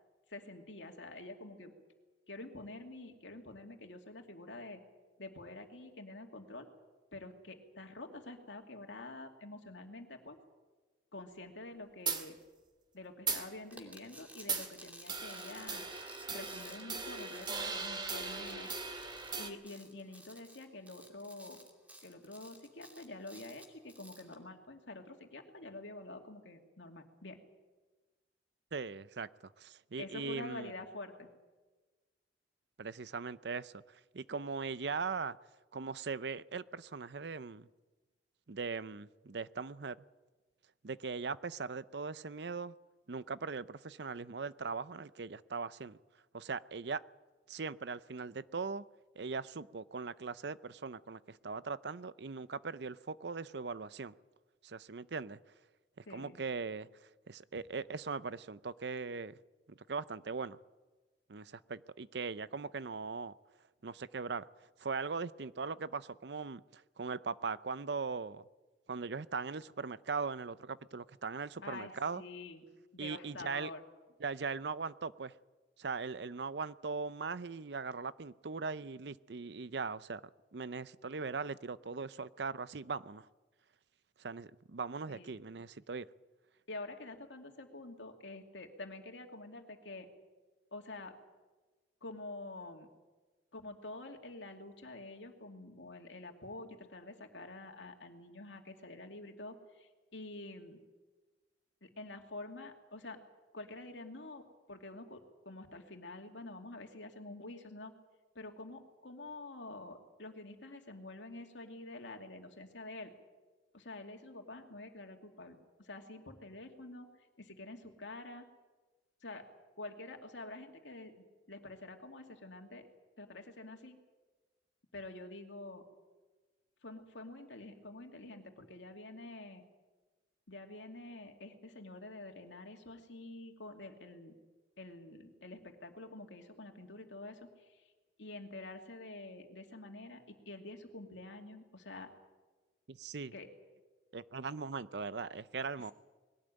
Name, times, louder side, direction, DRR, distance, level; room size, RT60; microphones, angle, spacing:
voice 1, 0.3-1.7 2.3-4.8 5.2-6.7 7.1-10.4 11.1-12.4 12.9-15.8 16.3-18.7 19.4-21.6 22.0-27.4 30.0-31.3 56.0-56.4 71.6-72.6 72.9-73.8 85.1-85.4 86.7-90.1 90.7-91.1 92.0-92.9 93.5-100.8 101.8-103.2 103.5-107.9 108.3-113.1 113.7-118.5 119.2-119.5 119.8-122.9 123.2-124.0 124.9-125.9 126.8-129.6 130.5-134.3 134.8-137.9 138.2-142.1 143.3-143.5 145.8-145.9, left 2 dB, 85° left, 4 dB, 2.6 m, -48 dB
sound 1, 12.1-12.3 13.3-13.5 14.5-14.7 15.1-19.5, right 4 dB, 25° right, 2.1 m, -38 dB
sound 2, 13.7-24.3, right 1 dB, 10° right, 2.7 m, -55 dB
voice 2, 28.7-29.3 29.6-30.7 32.8-33.8 34.1-35.4 35.7-37.7 38.5-40.0 40.8-42.7 43.1-46.0 46.3-47.0 47.5-48.8 49.2-54.1 54.6-55.4 56.1-56.9 57.3-59.3 59.7-60.6 61.3-63.3 63.8-64.5 64.8-68.4 68.9-72.2 73.0-73.7 74.2-75.3 75.8-80.2 80.5-83.3 84.2-86.1 142.9-143.3 144.1-145.9, right 4 dB, 65° right, 16 dB, 0.6 m, -40 dB
21.5 x 17.5 x 9.1 m, 1.3 s
head